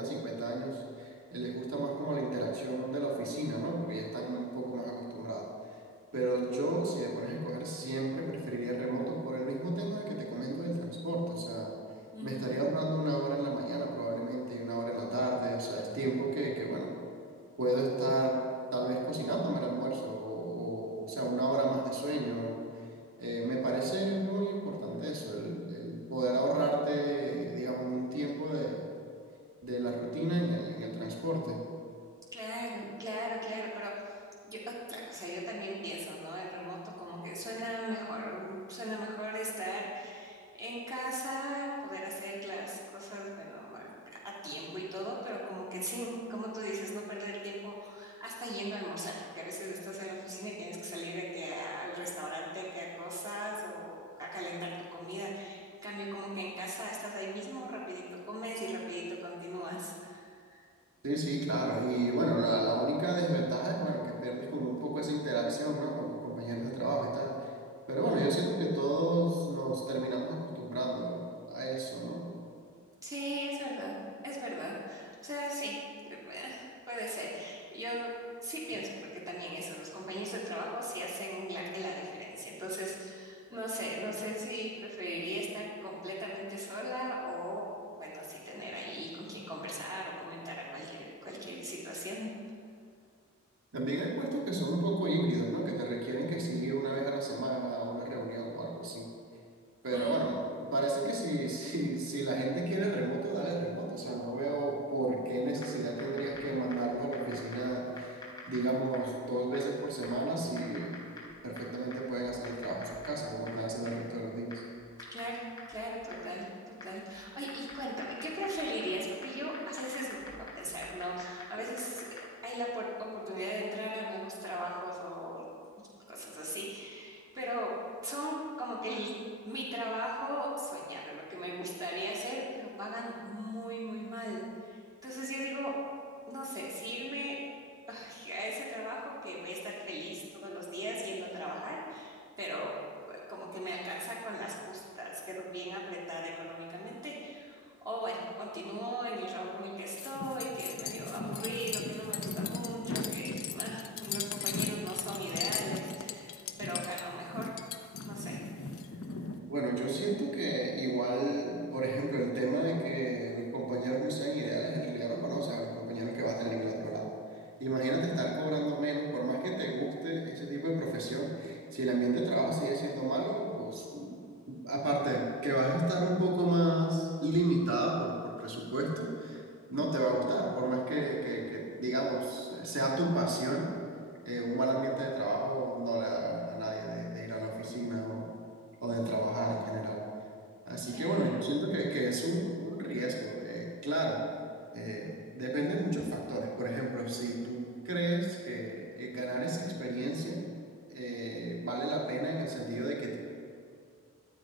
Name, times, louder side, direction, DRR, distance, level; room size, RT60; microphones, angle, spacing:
voice 1, 0.0-5.5 6.1-11.8 12.2-16.9 17.6-22.6 23.2-28.8 29.6-31.6 61.0-67.5 67.9-72.3 93.7-99.1 99.8-100.3 100.7-108.2 108.5-111.0 111.4-114.6 159.4-167.1 167.6-179.4 179.7-183.7 184.2-188.3 188.8-190.0 190.7-194.2 194.7-200.4 200.9-203.2, right 2 dB, 80° right, -1 dB, 2.5 m, -32 dB
voice 2, 12.1-12.5 32.3-34.2 34.5-43.9 44.2-60.6 68.0-68.1 73.0-73.9 74.2-75.8 76.1-78.1 78.4-87.7 87.9-92.3 99.9-100.2 115.1-122.1 122.4-125.4 126.1-127.7 128.0-129.1 129.4-135.7 136.3-137.3 137.9-142.7 143.1-156.3 156.6-157.5 158.0-158.4 190.9-191.3, equal, 15° right, -5 dB, 3.6 m, -39 dB
Typing, 105.6-122.4, left 2 dB, 20° left, 4.0 m, -49 dB
sound 1, 149.9-159.4, left 5 dB, 80° left, 1.0 m, -38 dB
17.5 x 12.0 x 5.2 m, 2.3 s
head